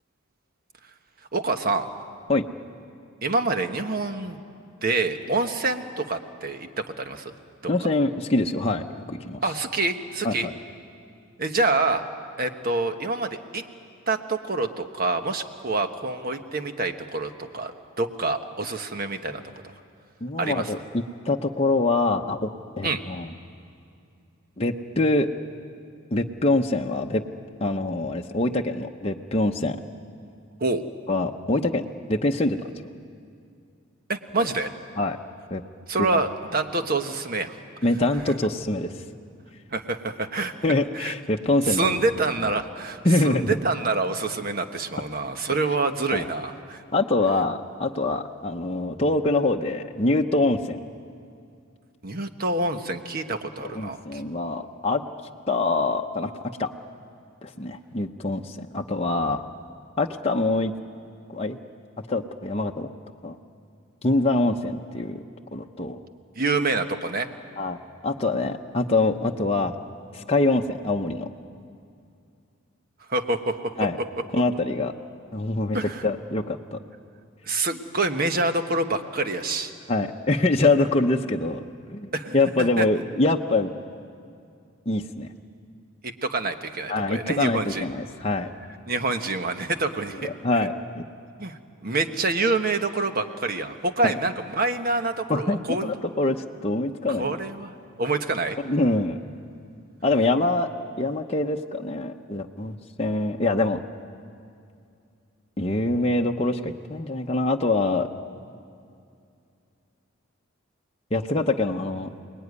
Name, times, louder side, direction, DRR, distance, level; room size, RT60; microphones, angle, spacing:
voice 1, 1.3-1.9 3.2-4.4 4.8-7.3 9.4-10.5 11.4-12.0 12.4-13.6 14.1-19.4 20.4-20.7 22.8-23.0 30.6-30.8 34.1-34.7 35.9-37.5 39.7-40.5 40.9-41.1 41.6-46.8 52.0-54.2 66.3-67.3 73.1-73.7 75.7-76.0 77.4-79.7 82.1-82.9 86.0-87.9 88.9-90.3 91.4-95.9 97.2-97.7 98.0-98.6, right 3 dB, 45° right, 7 dB, 1.4 m, -26 dB
voice 2, 7.7-9.4 10.2-10.5 20.2-22.5 22.8-23.3 24.6-25.3 26.1-27.2 27.6-29.8 31.1-32.6 35.0-35.2 35.5-35.6 36.0-36.2 37.8-38.9 40.6-42.0 43.0-43.5 46.1-46.3 46.9-50.8 53.6-55.0 55.5-56.3 56.6-56.7 57.4-59.4 60.0-60.7 61.3-61.6 62.1-62.9 63.2-63.4 64.0-65.2 65.5-66.0 67.6-69.8 70.1-71.3 73.8-74.0 74.3-74.9 75.3-76.8 79.9-81.6 81.9-83.7 84.9-85.3 86.9-88.5 90.2-91.0 94.0-94.2 95.3-97.4 98.6-99.2 100.0-100.7 101.0-103.8 105.6-108.1 111.1-112.1, left 2 dB, 30° left, 2 dB, 0.8 m, -24 dB
29.0 x 20.0 x 9.7 m, 2.4 s
head